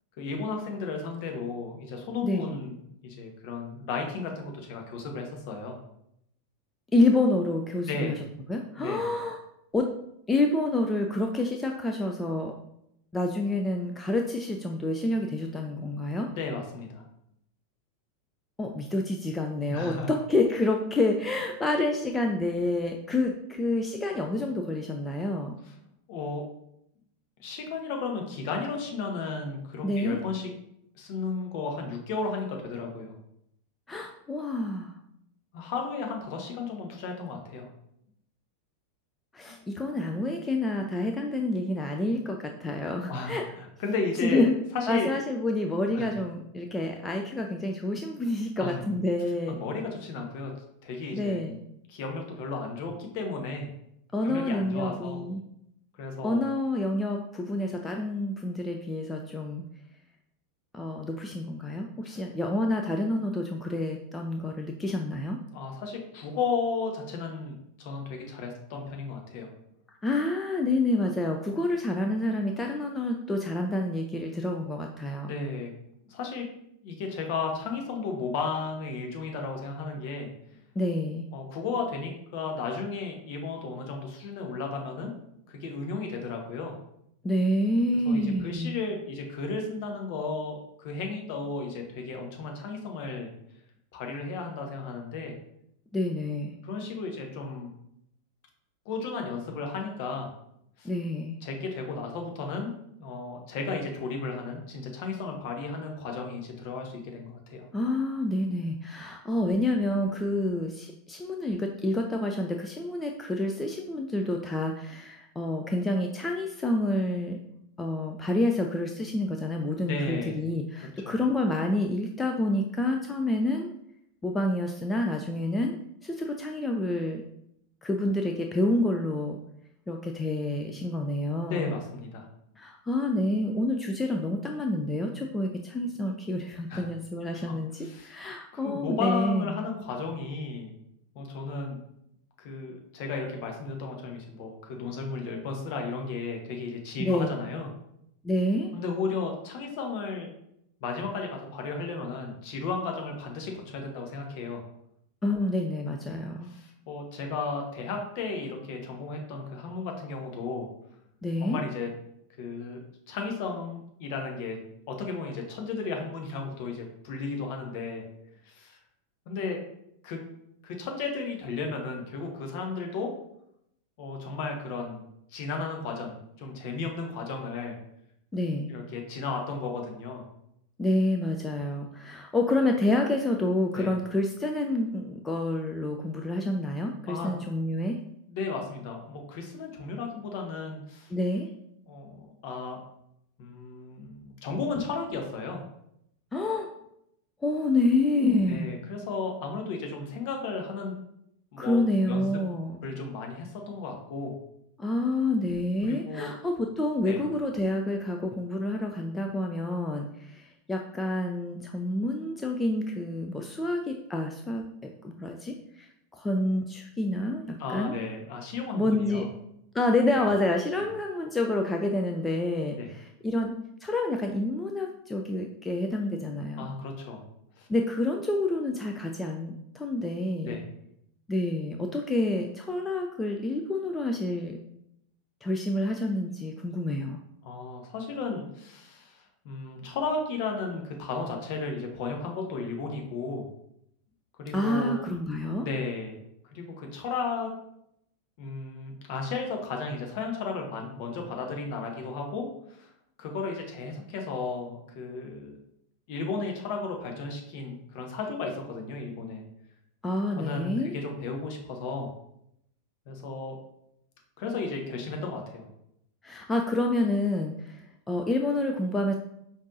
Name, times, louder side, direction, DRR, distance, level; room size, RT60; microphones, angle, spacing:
voice 1, 0.2-2.7 3.0-5.7 7.8-8.2 8.8-9.0 16.3-17.0 19.7-20.1 26.1-26.4 27.4-30.5 31.0-33.1 35.5-37.7 39.5-39.6 43.1-44.5 44.7-45.1 45.9-46.1 48.6-48.9 49.5-50.5 50.8-51.4 51.9-53.7 54.2-55.2 56.0-56.4 62.1-62.2 65.5-69.5 75.2-75.7 76.0-76.5 76.8-80.3 81.3-85.1 85.5-86.7 88.1-93.3 93.9-95.3 96.6-97.7 98.8-100.3 100.8-100.9 101.4-102.7 103.0-107.7 119.9-120.4 121.0-121.1 131.5-132.3 136.7-136.9 137.3-137.5 137.8-138.1 138.6-140.7 141.1-141.8 142.4-147.7 148.7-150.3 150.8-154.6 156.5-160.7 161.4-161.9 162.4-162.8 163.1-164.6 164.9-168.0 168.5-168.8 169.3-169.6 170.0-170.2 170.6-173.1 174.0-175.0 175.3-177.8 178.7-180.2 183.7-183.9 187.1-187.3 188.3-191.1 191.9-192.8 193.4-195.6 198.5-201.0 201.5-202.4 202.8-204.3 205.8-206.3 207.1-207.2 217.6-219.3 220.1-220.3 222.7-222.9 226.6-227.2 227.6-227.7 230.4-230.6 237.4-243.5 244.4-244.9 245.6-246.2 246.5-247.5 248.4-252.9 253.2-255.6 256.1-259.4 260.4-262.1 263.1-263.6 264.4-265.7, left 4 dB, 50° left, 3 dB, 0.8 m, -34 dB
voice 2, 6.9-8.2 8.5-9.4 9.7-9.9 10.3-12.5 13.1-16.3 18.6-25.6 29.8-30.2 33.9-34.9 39.3-43.5 44.2-44.6 44.9-49.6 51.1-51.6 54.1-55.4 56.2-59.6 60.7-65.4 70.0-75.3 80.8-81.3 87.2-88.7 95.9-96.5 100.8-101.4 107.7-117.4 117.8-123.7 124.2-125.7 126.0-127.2 127.8-129.4 129.9-131.8 132.6-139.5 147.0-147.3 148.2-148.7 155.2-156.5 161.2-161.6 178.3-178.7 180.8-188.0 191.1-191.5 196.3-196.7 197.4-198.7 201.6-202.8 204.8-214.6 215.0-217.9 218.8-219.3 219.7-226.7 227.7-230.6 231.3-234.6 235.4-237.2 244.5-245.7 260.0-260.9 266.2-269.1, left 2 dB, 15° left, 2 dB, 0.3 m, -28 dB
5.2 x 2.6 x 2.5 m, 0.74 s
figure-of-eight pair, 90°, 0 cm